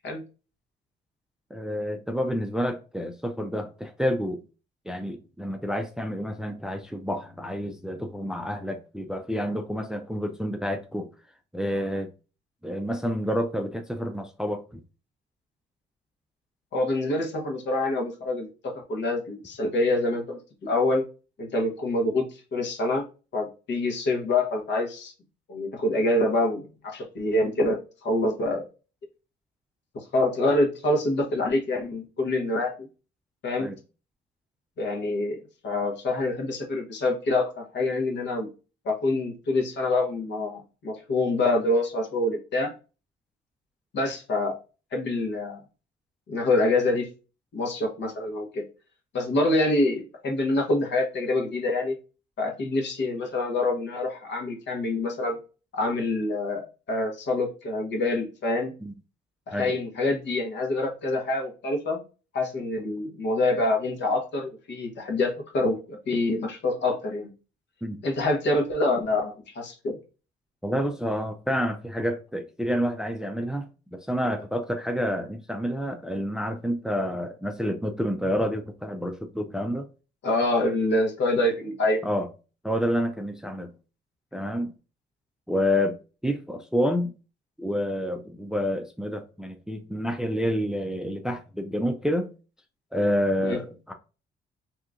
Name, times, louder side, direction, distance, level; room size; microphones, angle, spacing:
voice 1, 1.5-4.4 4.9-11.1 11.5-12.1 12.6-14.8 33.6-33.8 58.8-58.9 59.5-59.7 67.8-68.0 70.6-73.7 73.9-79.9 82.0-82.3 82.6-83.7 84.3-84.7 85.5-86.0 86.2-87.1 87.6-92.3 92.9-93.9, equal, 5° right, 0.4 m, -28 dB
voice 2, 16.7-21.0 21.4-22.2 22.5-23.0 23.3-25.1 25.5-28.6 29.9-32.7 33.4-33.7 34.8-38.5 38.8-42.7 43.9-44.6 44.9-45.6 46.3-47.1 47.5-48.6 49.1-51.9 52.4-55.4 55.7-58.7 59.5-62.0 62.3-67.3 68.0-70.0 80.2-82.0 93.4-93.6, left 2 dB, 65° left, 1.1 m, -26 dB
2.8 x 2.4 x 3.4 m
cardioid pair, 90°, 20 cm